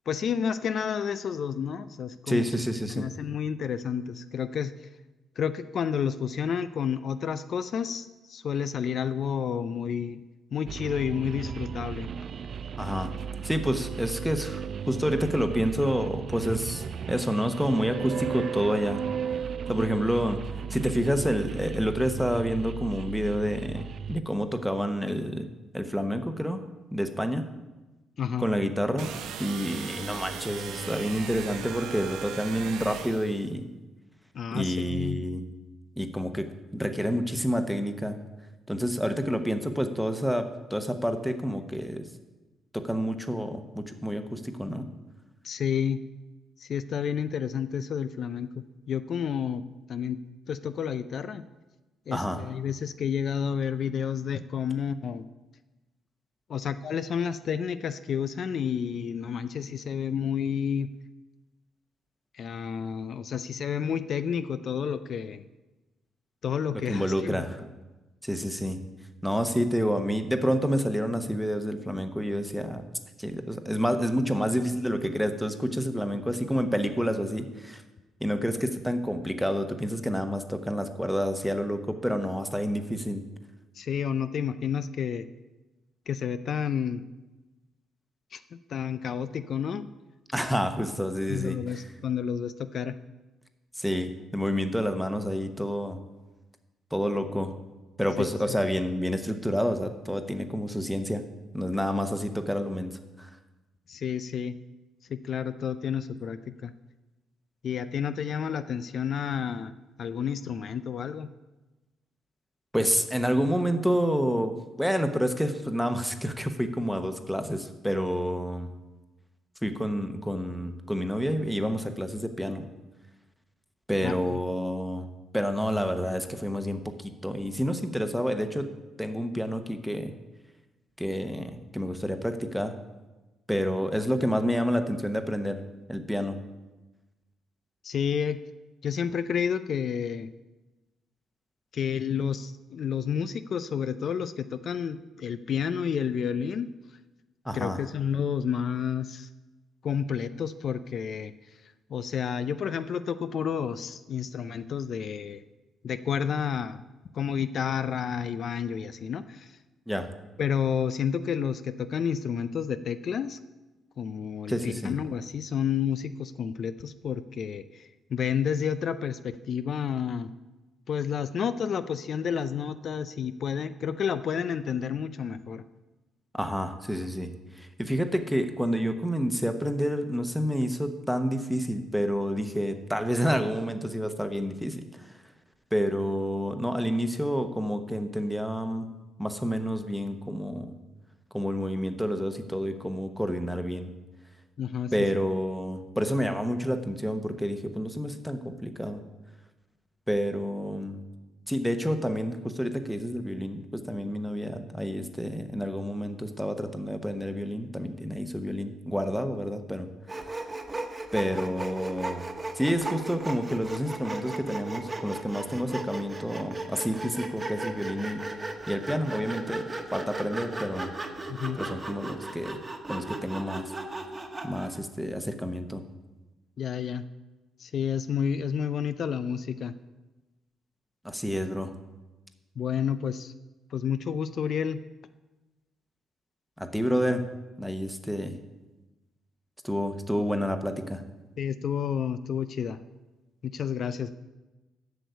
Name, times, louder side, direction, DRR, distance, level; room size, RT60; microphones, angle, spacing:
voice 1, 0.1-2.4 2.9-4.7 5.4-10.2 10.5-12.1 28.2-28.5 34.3-35.2 45.4-46.0 46.6-48.5 48.9-51.4 52.1-55.2 56.5-60.9 62.3-65.4 66.4-67.5 83.8-85.3 86.1-87.0 88.3-88.4 88.7-89.9 91.3-93.0 98.2-98.6 103.9-104.6 105.1-106.7 107.6-109.7 110.0-111.3 124.0-124.4 137.8-138.4 138.8-140.3 141.7-146.7 147.5-149.3 149.8-151.3 151.9-155.4 155.8-156.8 157.1-159.5 160.4-163.4 164.0-170.3 170.9-175.6 194.6-194.9 221.3-221.6 226.6-227.0 227.6-229.7 232.6-233.3 233.7-234.8 241.4-242.8 243.4-244.1, left 7 dB, 60° left, 12 dB, 0.4 m, -30 dB
voice 2, 2.3-3.1 12.8-13.1 13.4-19.0 19.7-20.4 20.7-25.5 25.7-26.6 26.9-27.5 28.4-29.1 29.4-33.7 34.5-35.5 36.0-38.2 38.7-42.1 42.7-44.9 52.1-52.4 66.7-67.7 68.2-68.8 69.2-72.8 73.2-77.8 78.2-83.2 90.3-91.9 93.8-96.0 96.9-97.5 98.0-101.2 101.5-103.3 112.7-118.7 119.6-122.7 123.9-125.1 125.3-128.7 129.0-130.1 131.0-132.8 133.5-135.6 135.9-136.4 147.4-147.8 159.9-160.1 164.5-164.9 176.3-185.1 185.7-188.9 189.2-190.7 191.3-193.9 194.9-199.0 200.1-201.0 201.5-209.9 211.1-212.3 212.5-218.3 218.7-219.7 219.9-220.9 221.6-222.6 222.9-223.7 224.4-225.8 231.0-231.7 236.6-237.3 237.6-238.4 239.6-241.0, equal, ahead, 7 dB, 0.9 m, -29 dB
sound 1, 10.7-24.2, right 7 dB, 55° right, 0.3 m, -35 dB
sound 2, 29.0-33.4, right 7 dB, 90° right, 0.7 m, -38 dB
Sawing, 210.1-224.8, right 2 dB, 25° right, 1.1 m, -36 dB
8.0 x 6.2 x 8.2 m, 1.1 s
cardioid pair, 90°, 0 cm